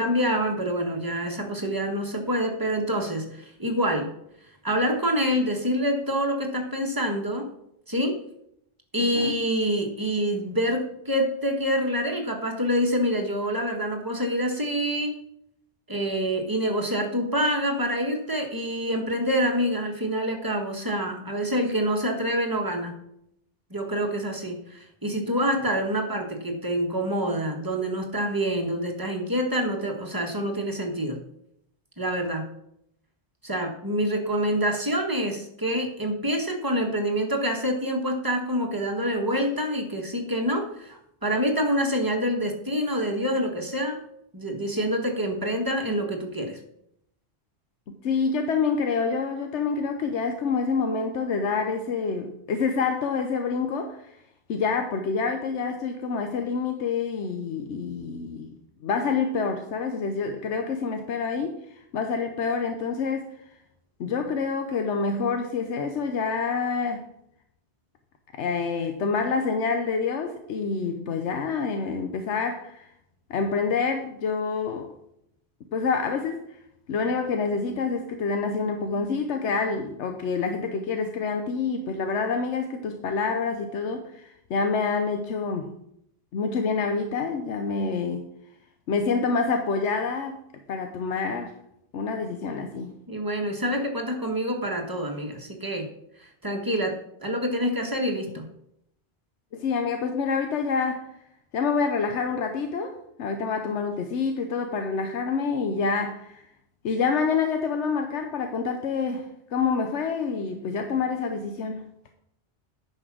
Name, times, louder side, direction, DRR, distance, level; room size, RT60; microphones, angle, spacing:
voice 1, 0.0-4.1 4.6-7.5 7.9-8.2 8.9-15.2 15.9-23.0 23.7-31.2 32.0-32.5 33.4-44.0 44.3-46.6 93.1-95.9 96.2-98.5, equal, 20° right, 3 dB, 1.4 m, -26 dB
voice 2, 47.9-54.1 54.5-58.5 58.8-63.3 64.0-67.1 68.4-72.9 73.3-74.9 75.7-76.4 76.9-85.7 86.3-88.2 88.9-90.4 90.7-91.5 91.9-92.9 99.5-101.1 101.5-106.5 106.8-111.8, left 5 dB, 90° left, 5 dB, 1.1 m, -27 dB
9.7 x 5.6 x 6.1 m, 0.76 s
omnidirectional pair, 1.1 m